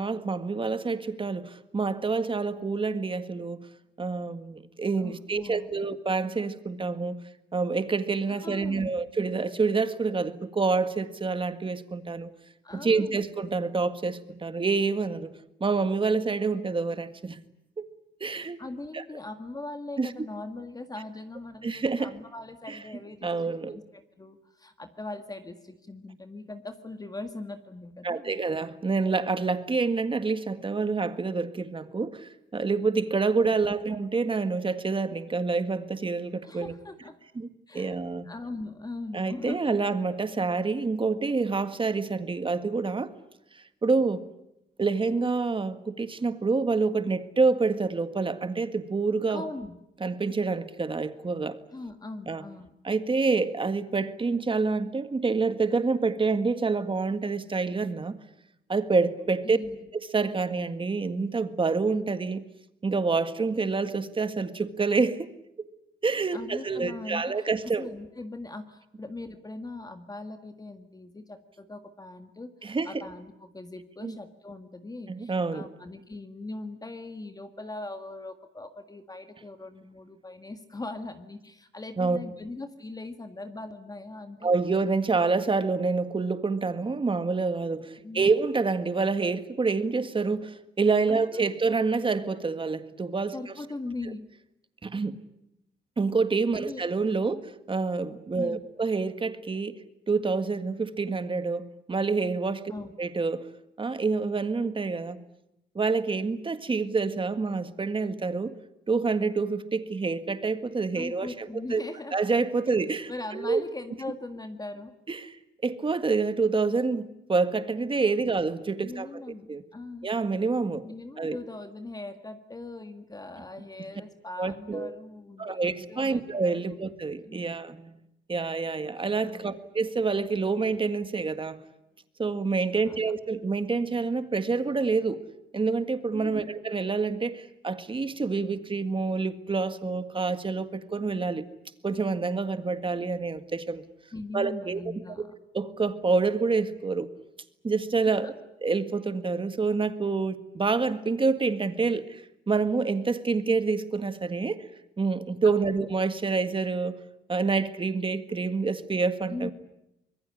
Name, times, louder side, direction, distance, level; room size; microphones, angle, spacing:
voice 1, 0.0-3.6 4.0-7.2 7.5-12.3 12.7-15.3 15.6-17.4 17.8-17.9 18.2-18.6 18.9-19.0 20.0-20.1 21.6-22.1 22.7-22.8 23.2-23.8 28.0-36.7 37.4-37.5 37.7-38.3 39.1-43.1 43.5-44.2 44.8-49.4 50.0-51.6 52.3-52.4 52.8-58.2 58.7-59.6 59.9-62.4 62.8-65.3 66.0-67.9 72.6-73.0 74.0-74.2 75.1-75.6 82.0-82.2 84.4-93.5 94.8-95.2 96.0-97.4 97.7-99.8 100.1-101.6 101.9-102.6 103.0-103.5 103.8-105.2 105.8-108.5 108.9-111.8 112.1-113.6 115.1-115.4 115.6-119.2 119.5-119.6 120.0-120.8 121.2-121.4 124.4-124.9 125.4-128.0 128.3-131.6 132.2-135.2 135.5-141.4 141.8-143.8 144.3-144.8 145.5-147.1 147.6-148.3 148.6-154.6 155.0-157.0 157.3-159.5, right 4 dB, 25° right, 1.8 m, -27 dB
voice 2, 5.0-5.8 8.3-8.9 12.6-13.2 18.6-28.3 36.4-37.2 37.7-38.0 38.2-40.0 49.3-49.8 51.7-52.8 59.4-59.9 66.3-67.5 67.8-84.5 88.0-88.4 91.1-91.5 93.3-94.3 96.5-96.8 97.2-97.4 98.4-98.7 102.7-102.9 111.0-112.2 113.1-114.9 118.2-118.4 118.8-120.1 120.9-126.8 127.2-127.4 129.2-129.6 132.7-133.1 136.1-136.5 144.1-145.3 148.2-148.3 155.5-155.6 159.3-159.5, left 2 dB, 20° left, 1.7 m, -40 dB
25.0 x 22.0 x 9.9 m
wide cardioid pair, 135°, 19 cm